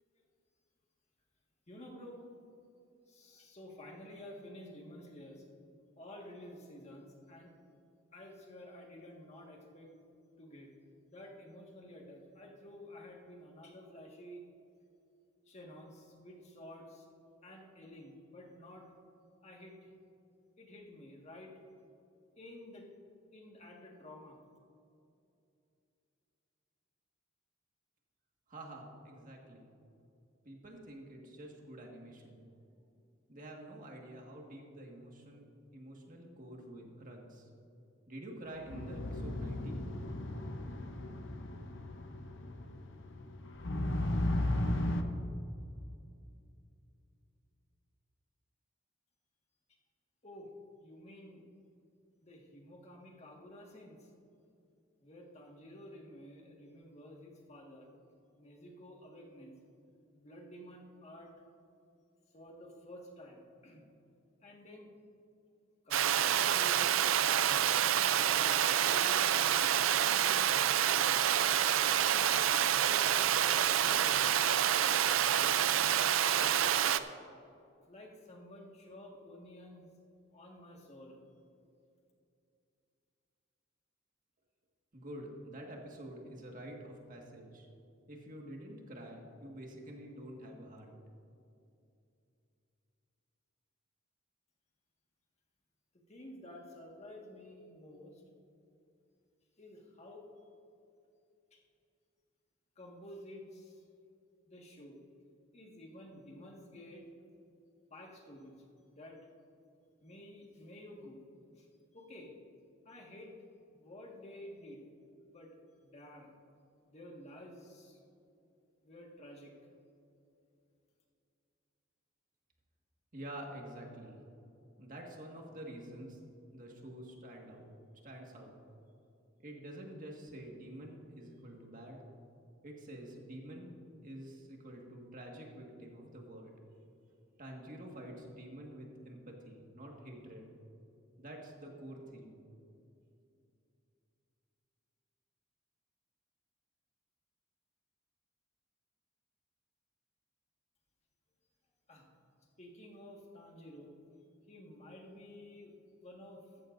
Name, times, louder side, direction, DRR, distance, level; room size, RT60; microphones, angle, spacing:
voice 1, 1.7-2.3 3.1-5.4 6.0-7.5 8.1-9.9 10.4-10.7 11.1-14.5 15.5-17.1 17.4-18.9 19.4-19.9 20.6-21.6 22.4-22.9 23.3-24.4 50.2-50.5 50.8-51.4 52.2-54.1 55.0-57.9 58.4-59.5 60.1-61.3 62.3-63.9 64.4-64.9 65.8-67.2 67.8-71.2 71.7-73.1 73.5-74.2 74.8-75.7 76.4-77.1 77.9-79.9 80.3-81.2 96.1-98.2 99.6-100.3 101.5-101.6 102.7-103.8 104.5-105.0 105.5-107.0 107.9-109.2 110.0-111.2 111.6-111.7 111.9-112.3 112.8-113.3 113.7-114.9 115.2-115.5 115.8-116.3 116.9-118.0 118.8-119.5 151.9-152.1 152.6-153.9 154.5-156.4, left 1 dB, 35° left, 0 dB, 1.7 m, -52 dB
voice 2, 28.5-29.7 30.5-32.4 33.3-37.5 38.1-39.9 84.9-87.7 88.1-90.9 123.1-124.2 124.8-126.2 126.5-127.7 128.0-128.5 129.4-132.0 132.6-133.7 134.0-136.5 137.4-140.5 141.2-142.4, right 1 dB, 45° right, 0 dB, 1.7 m, -48 dB
sound 1, 38.7-45.0, left 1 dB, 65° left, 0.9 m, -35 dB
Water, 65.9-77.0, right 10 dB, 80° right, 0.4 m, -28 dB
14.0 x 14.0 x 2.6 m, 2.6 s
head